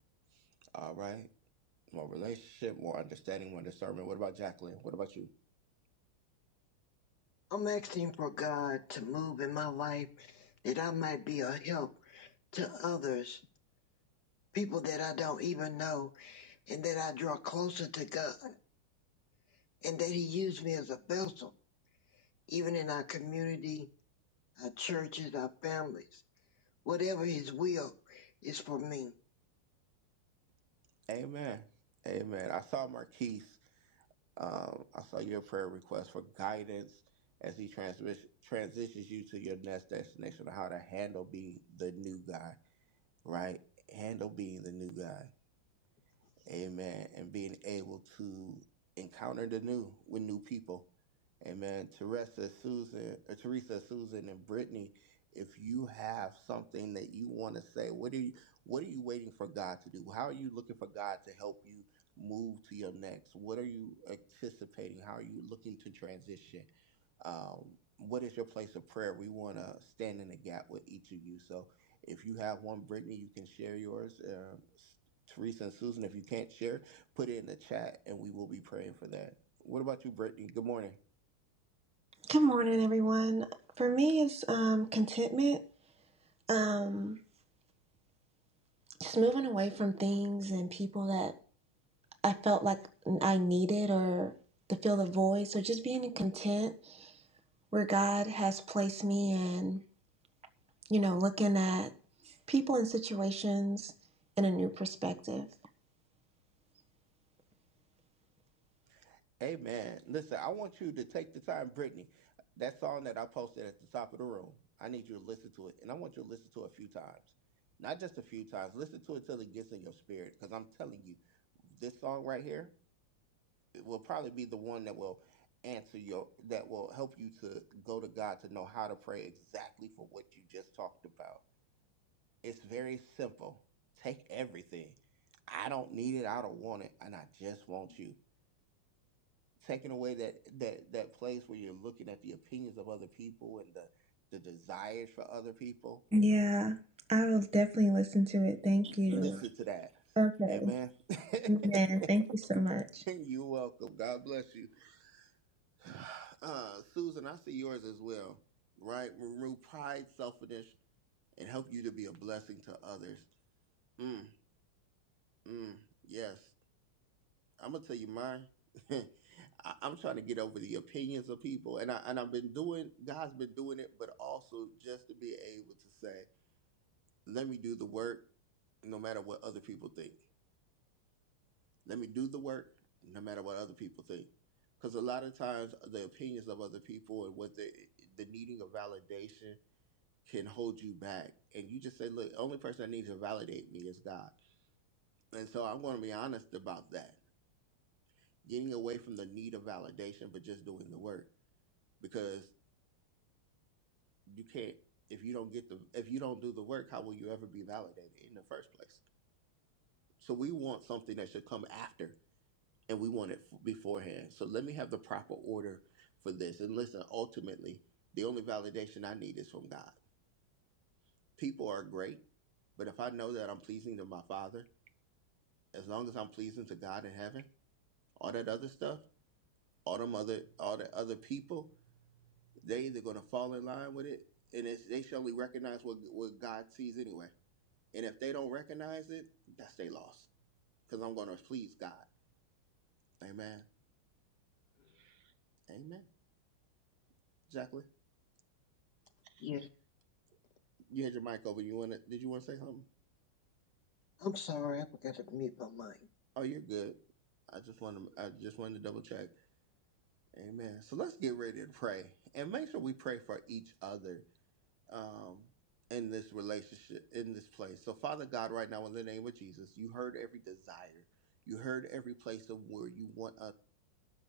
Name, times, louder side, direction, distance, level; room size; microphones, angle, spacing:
voice 1, 0.7-1.3 1.9-5.3 31.1-31.6 32.0-33.6 34.4-37.0 37.4-42.6 43.2-43.6 43.9-45.3 46.5-48.6 49.0-50.8 51.4-61.8 62.2-66.6 67.2-71.6 72.1-74.9 75.3-79.3 79.6-81.0 108.9-112.3 112.6-117.2 117.8-121.2 121.8-122.7 123.7-130.9 131.2-131.4 132.4-133.6 134.0-134.9 135.5-138.1 139.6-143.9 144.3-146.0 149.1-149.9 150.5-151.5 152.0-152.1 153.1-155.3 155.8-158.4 158.8-160.7 161.4-163.2 164.0-164.3 165.5-166.5 167.6-168.5 168.9-175.8 176.0-176.2 177.3-178.2 178.8-180.2 181.9-182.7 183.0-184.3 184.8-189.6 190.3-194.3 195.3-197.1 198.4-201.2 202.0-202.5 204.3-204.7 205.1-209.0 210.2-212.1 212.9-217.8 218.1-219.9 221.4-222.2 222.8-224.6 225.7-227.5 228.2-229.0 229.9-231.7 232.6-234.2 234.5-237.3 237.9-240.3 240.9-242.0 243.2-243.6 245.0-245.2 245.7-246.1 247.5-247.8 250.9-252.8 256.4-256.9 257.5-259.3 260.4-264.2 264.9-265.5 265.9-271.0 271.5-273.5, right 9 dB, 75° right, 1.8 m, -42 dB
voice 2, 7.5-13.4 14.5-18.5 19.8-21.5 22.5-23.9 24.6-26.2 26.9-29.1 249.4-249.7 254.2-256.0, left 7 dB, 60° left, 1.2 m, -37 dB
voice 3, 82.2-83.5 83.8-85.6 86.5-87.2 89.0-91.3 92.2-92.8 93.0-94.3 94.7-97.1 97.7-99.8 100.9-101.9 102.3-103.9 104.4-105.5 146.1-146.8 147.1-149.4 150.2-150.7 151.5-152.2 152.5-153.0, right 1 dB, 5° right, 0.7 m, -30 dB
13.0 x 9.3 x 6.9 m
omnidirectional pair, 2.3 m